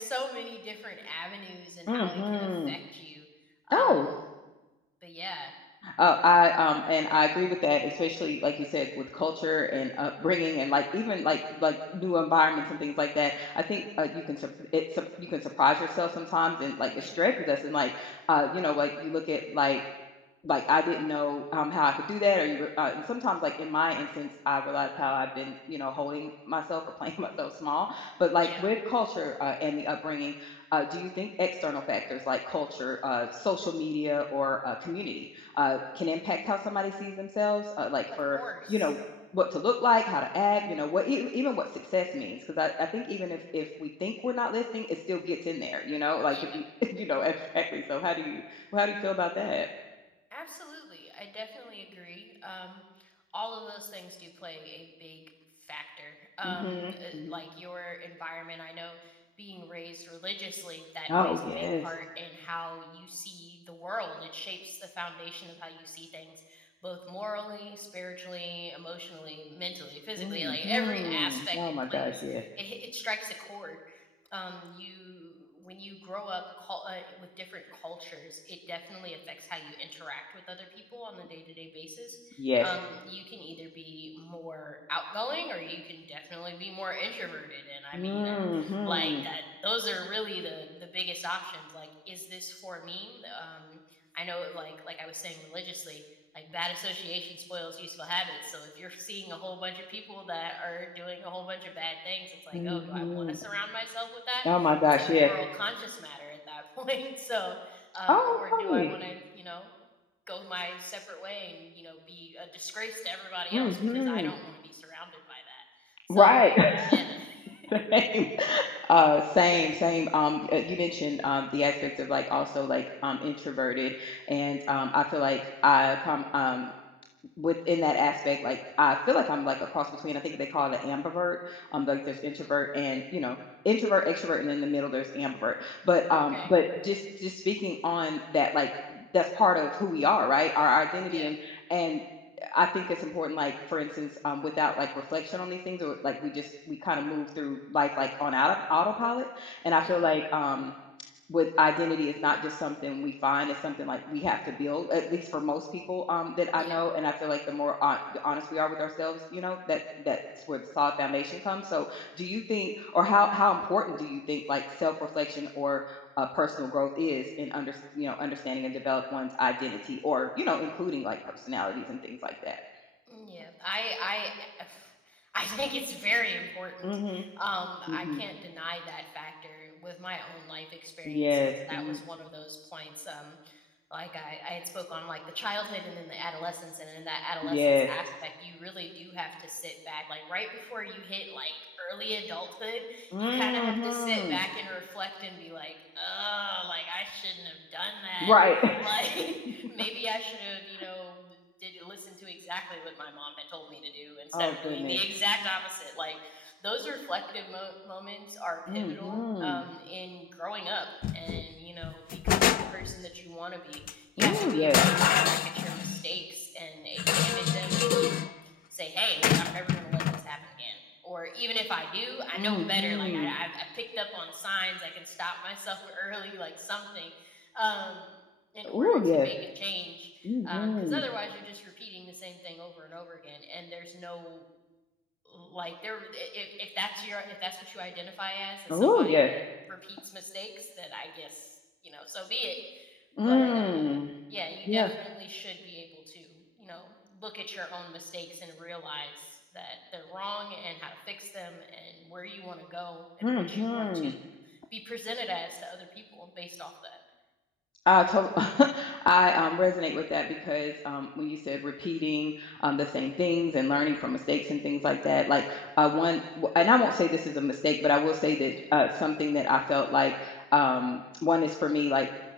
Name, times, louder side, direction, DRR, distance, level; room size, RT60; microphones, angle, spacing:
voice 1, 0.0-3.3 3.7-4.2 5.0-5.5 16.9-17.2 25.0-25.2 28.4-28.7 38.1-38.9 46.3-46.5 50.3-55.2 55.6-96.0 96.3-104.5 105.0-109.7 110.3-116.6 116.9-117.7 132.4-132.5 136.1-136.5 141.1-141.3 149.8-150.1 156.6-156.8 173.1-198.3 198.8-210.9 211.1-228.2 228.5-234.4 235.2-239.4 239.7-241.5 241.8-244.0 244.3-257.0 268.5-268.6, left 1 dB, 10° left, 4 dB, 5.8 m, -39 dB
voice 2, 1.9-2.7 3.7-4.1 5.8-19.8 20.4-38.4 38.7-39.0 39.3-46.6 46.9-49.7 56.4-57.4 61.1-61.8 70.2-71.1 71.6-72.4 82.4-82.6 87.9-89.2 102.5-103.3 104.5-105.3 108.1-108.9 113.5-114.3 116.1-117.0 117.7-126.7 127.4-133.4 133.6-142.0 142.4-150.7 151.3-158.0 158.2-159.8 160.1-160.2 160.5-172.6 176.8-177.3 177.9-178.2 181.1-182.0 187.5-187.9 193.1-194.4 198.2-199.0 200.7-200.8 204.3-205.0 208.7-209.6 214.2-214.8 222.4-223.3 228.6-229.3 230.3-231.0 238.7-239.3 243.2-244.2 244.7-244.9 253.2-254.1 257.9-272.2, left 4 dB, 30° left, 6 dB, 1.9 m, -28 dB
sound 1, 211.0-211.4 211.8-213.0 213.7-213.9 214.2-216.0 217.0-218.3 219.2-220.2, left 11 dB, 60° left, 0.8 m, -27 dB
28.0 x 23.0 x 8.2 m, 1.1 s
cardioid pair, 110°, 17 cm